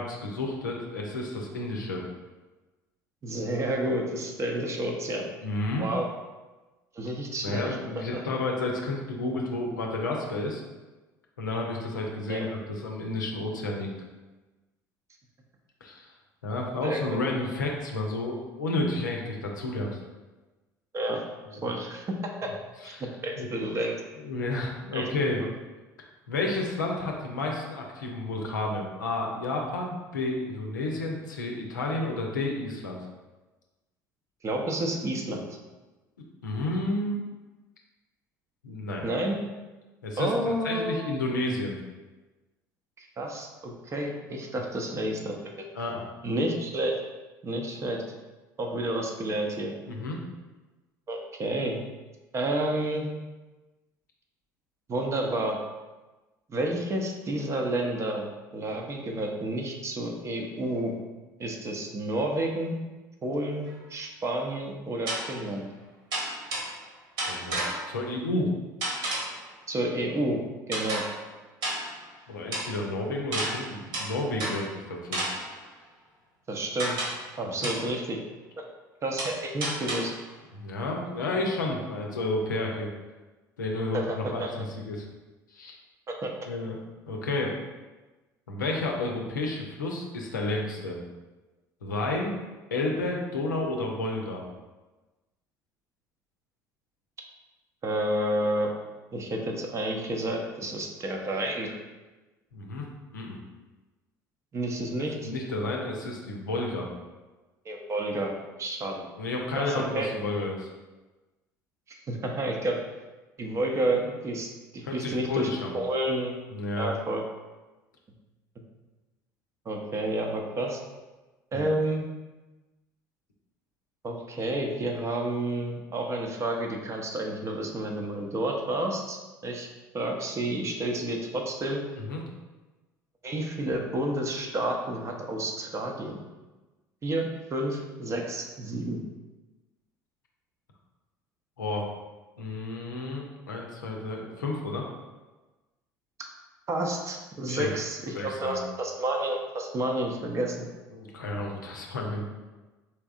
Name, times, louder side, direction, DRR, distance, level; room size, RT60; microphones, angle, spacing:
voice 1, 0.0-2.0 5.4-5.9 7.4-10.6 11.4-13.9 15.8-16.1 16.4-19.9 21.5-21.6 22.8-23.1 23.4-23.5 24.2-25.4 26.3-33.1 36.2-37.2 38.6-39.0 40.0-40.3 40.6-41.8 44.5-44.6 45.7-46.0 49.9-50.2 67.3-67.6 67.9-68.5 72.3-75.2 77.4-77.7 80.5-82.9 83.6-85.1 85.5-85.7 86.5-86.7 87.1-87.6 88.5-91.0 91.8-92.4 92.7-94.4 102.5-102.9 103.1-103.4 105.2-106.9 109.2-110.7 114.8-115.7 116.5-116.9 121.5-121.6 132.0-132.2 141.6-141.9 142.4-144.8 147.5-147.7 148.1-148.6 150.9-152.2, left 2 dB, 75° left, 0 dB, 0.6 m, -31 dB
voice 2, 3.2-5.3 5.8-6.1 6.9-7.8 12.3-12.5 16.8-17.2 20.9-21.2 21.5-22.1 22.4-22.5 22.8-23.9 24.9-25.1 25.4-25.5 34.4-35.5 39.0-39.4 40.2-41.0 43.0-45.3 46.2-47.0 47.4-48.0 48.6-49.7 51.1-51.8 52.3-53.1 54.9-55.6 56.5-58.3 58.5-60.9 61.4-62.8 63.2-65.7 69.7-70.4 70.7-71.1 76.5-77.1 77.4-78.2 79.0-80.1 83.9-84.5 86.1-86.3 97.8-98.7 99.1-101.7 104.5-105.3 107.6-108.3 108.6-109.0 109.6-110.1 111.9-112.8 113.4-116.3 116.8-117.2 119.7-120.8 121.5-122.1 124.0-129.7 129.9-131.8 133.2-136.2 137.0-139.0 146.7-150.7, right 1 dB, 30° right, 1 dB, 0.6 m, -30 dB
sound 1, 63.7-63.8 65.1-65.5 66.1-66.8 67.2-68.0 68.8-69.4 70.7-71.3 71.6-72.1 72.5-72.7 73.3-74.8 75.1-75.6 76.8-77.3 77.6-77.9 79.2-80.2, right 1 dB, 50° right, 1.2 m, -32 dB
4.4 x 3.4 x 2.4 m, 1.2 s
figure-of-eight pair, 60°, 10 cm